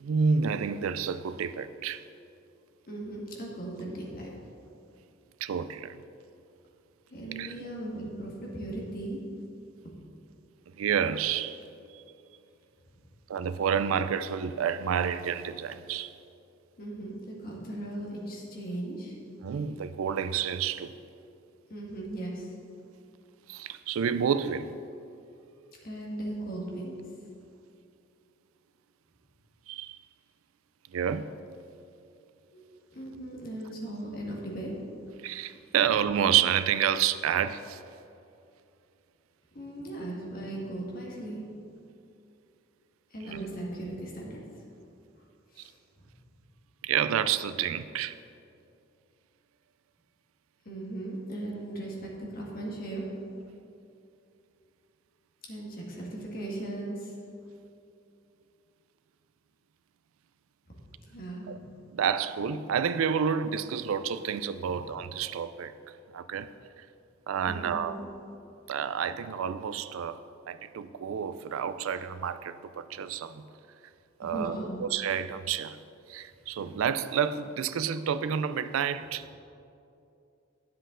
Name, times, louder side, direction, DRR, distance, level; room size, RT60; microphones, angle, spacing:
voice 1, 0.0-2.0 5.4-6.0 7.4-7.5 10.7-11.6 11.9-12.0 13.3-16.1 19.4-21.0 23.5-24.8 29.7-30.0 30.9-31.3 35.2-37.8 46.8-48.2 61.5-61.6 61.9-65.7 66.1-66.5 67.3-68.0 68.7-70.2 70.5-73.4 74.2-74.6 74.8-75.8 76.1-79.2, right 7 dB, 85° right, 13 dB, 0.4 m, -29 dB
voice 2, 2.9-4.3 7.1-9.2 9.8-9.9 16.8-19.2 21.7-22.5 25.8-26.9 32.5-32.6 32.9-34.8 39.5-41.4 43.1-44.4 45.5-45.7 50.6-53.0 55.5-57.1 61.1-61.4 67.5-68.1 74.2-74.8, right 1 dB, 45° left, -2 dB, 1.6 m, -38 dB
9.9 x 7.6 x 3.7 m, 2.7 s
head